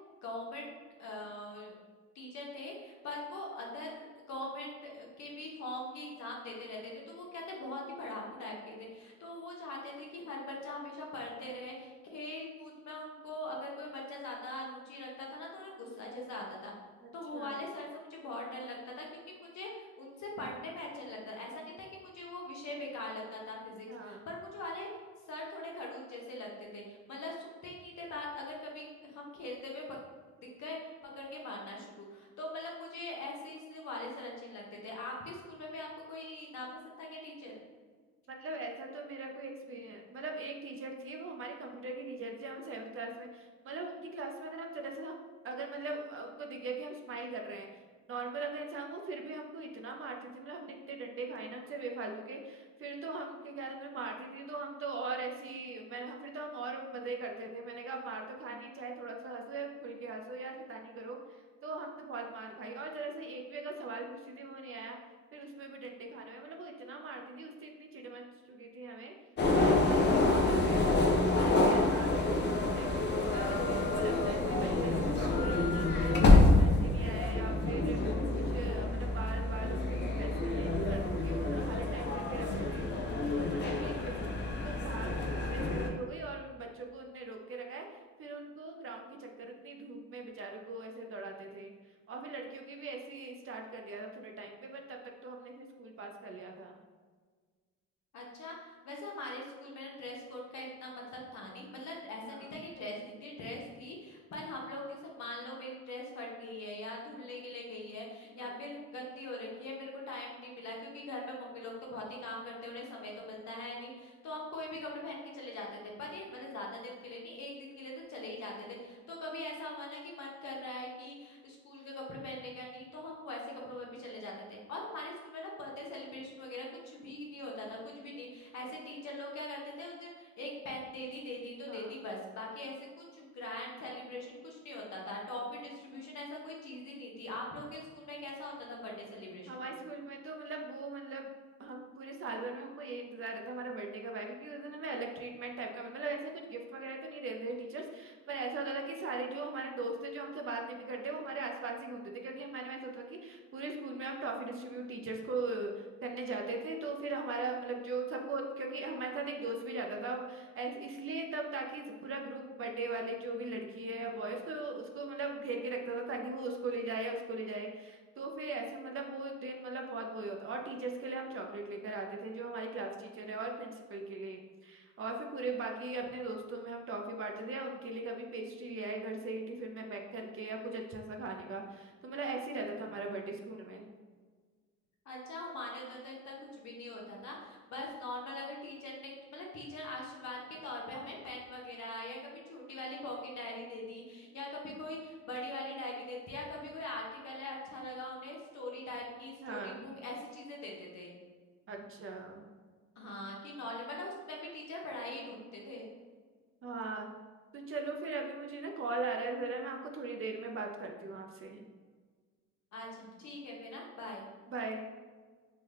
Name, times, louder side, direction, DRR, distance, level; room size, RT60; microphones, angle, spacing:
voice 1, 0.2-1.7 2.1-16.7 17.1-24.9 25.3-30.0 30.4-37.6 98.1-139.5 185.1-201.1 203.0-205.9 212.7-214.2, left 1 dB, 65° left, -1 dB, 0.8 m, -42 dB
voice 2, 17.0-17.6 23.9-24.3 38.3-45.2 45.4-47.7 48.1-61.2 61.6-65.0 65.3-69.1 69.5-72.9 73.3-78.0 78.3-82.9 83.2-84.1 84.4-91.7 92.1-95.0 95.2-96.8 102.2-102.5 108.4-108.5 131.7-131.9 139.5-141.3 141.6-183.9 199.4-199.8 201.7-202.5 206.6-207.1 207.5-211.6 214.5-214.9, right 3 dB, 45° right, 3 dB, 0.5 m, -40 dB
sound 1, 69.4-85.9, left 2 dB, 35° left, 0.5 m, -28 dB
2.9 x 2.2 x 3.3 m, 1.5 s
cardioid pair, 90°, 30 cm